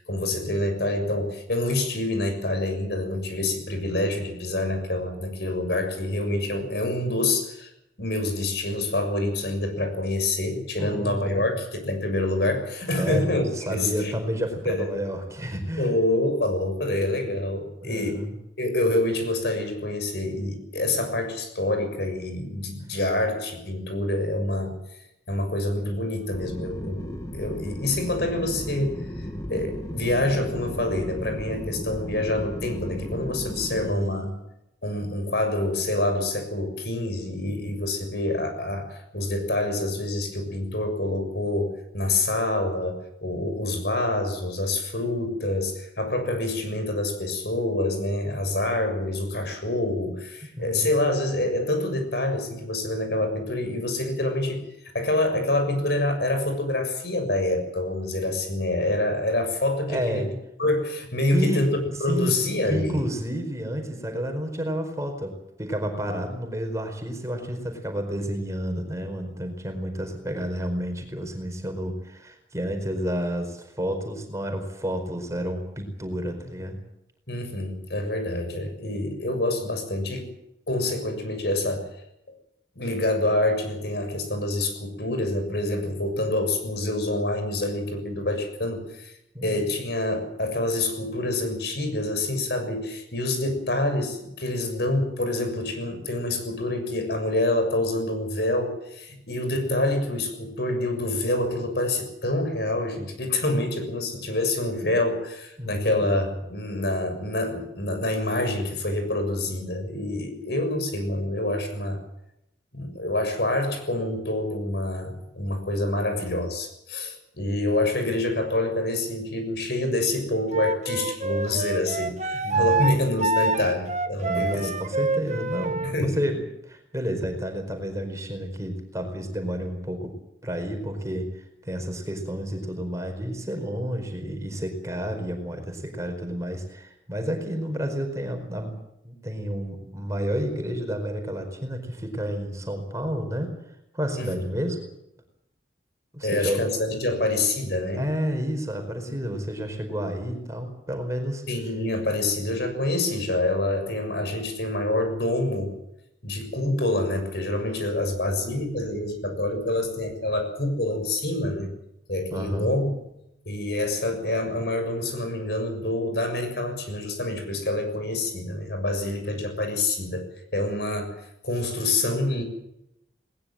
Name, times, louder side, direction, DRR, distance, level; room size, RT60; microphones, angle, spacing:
voice 1, 0.0-7.7 8.0-14.1 14.6-14.9 15.8-18.2 18.6-24.8 25.3-29.1 29.5-34.3 34.8-54.7 54.9-60.3 60.6-63.0 77.3-80.3 80.7-81.9 82.7-89.1 89.4-112.0 112.7-124.7 125.8-126.2 144.1-144.3 146.2-148.1 149.3-149.4 151.5-155.8 156.2-161.7 162.1-163.0 163.4-170.2 170.5-171.2 171.4-172.4, left 2 dB, 65° left, 6 dB, 6.8 m, -26 dB
voice 2, 10.8-11.6 13.0-15.9 17.8-18.3 33.7-34.4 50.6-50.9 59.9-60.3 61.3-61.7 62.1-62.4 62.7-65.3 65.6-76.8 89.3-89.7 105.6-106.1 122.4-122.9 124.1-130.1 130.4-138.7 139.0-143.5 143.9-144.8 146.1-146.6 148.0-151.4 162.3-162.7, equal, 15° right, 5 dB, 4.8 m, -30 dB
sound 1, 26.3-33.9, equal, 20° left, 2.3 m, -35 dB
Wind instrument woodwind instrument, 120.5-125.9, right 3 dB, 40° right, 1.4 m, -26 dB
21.0 x 20.0 x 7.8 m, 0.82 s
head